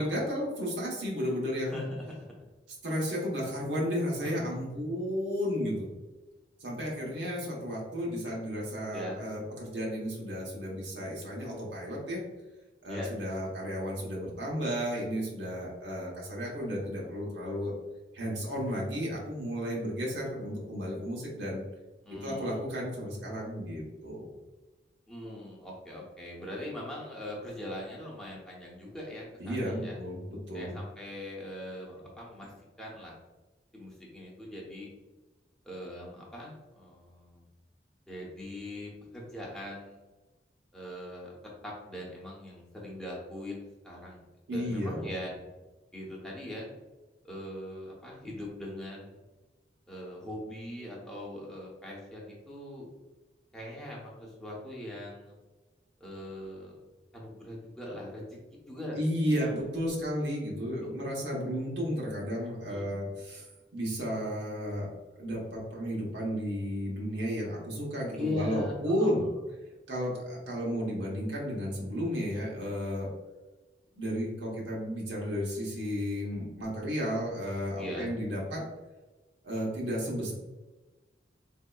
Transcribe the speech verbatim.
Gatal, frustasi bener-bener yang stresnya tuh gak karuan deh rasanya, ampun gitu. Sampai akhirnya suatu waktu di saat dirasa, Iya. eee, pekerjaan ini sudah sudah bisa istilahnya autopilot ya, eee, Iya. sudah karyawan sudah bertambah, ini sudah, eee, kasarnya aku udah tidak perlu terlalu hands on lagi, aku mulai bergeser untuk kembali ke musik dan itu aku Mmm. lakukan sampai sekarang, gitu. Mmm, oke oke. Berarti memang, eee, perjalanannya lumayan panjang juga ya ke sana Iya, ya. betul Kayak betul. sampai, eee, apa, memastikanlah si musik ini tuh jadi, mmm, apa, eee, jadi pekerjaan, eee, tetap dan emang yang sering dilakuin sekarang gitu. Dan memang Iya. ya itu tadi ya, eee, apa, hidup dengan, eee, hobi atau, eee, passion itu kayaknya emang sesuatu yang, eee, anugerah jugalah, rezeki juga Iya, gitu. betul sekali gitu, merasa beruntung terkadang, Mhm. eee, bisa dapat penghidupan di dunia yang aku suka gitu. Iya, Walaupun heeh. kalau kalau mau dibandingkan dengan sebelumnya ya, eee, dari kalau kita bicara dari sisi material, eee, apa Iya. yang didapat, eee, tidak sebes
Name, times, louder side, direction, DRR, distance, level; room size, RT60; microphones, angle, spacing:
voice 1, 0.0-1.8 2.8-5.9 6.6-12.2 12.8-17.7 18.1-21.6 22.1-24.3 29.4-30.7 44.5-45.1 58.9-63.5 63.7-64.9 65.2-69.3 69.9-73.1 73.9-78.6 79.4-80.3, equal, 80° right, -4 dB, 1.0 m, -33 dB
voice 2, 1.6-2.2 4.2-4.6 8.9-9.2 12.9-13.1 22.0-22.7 25.1-30.0 30.5-32.5 32.8-33.1 33.7-34.9 35.6-37.4 38.1-40.0 40.7-41.4 41.6-44.2 44.5-45.3 45.9-46.7 47.2-49.2 49.9-52.9 53.5-55.3 56.0-56.8 57.1-58.3 58.6-59.0 59.3-59.5 60.8-60.9 62.7-62.9 68.1-69.3 77.8-78.1, left 1 dB, 5° left, -4 dB, 0.8 m, -41 dB
4.2 x 2.7 x 2.3 m, 1.2 s
head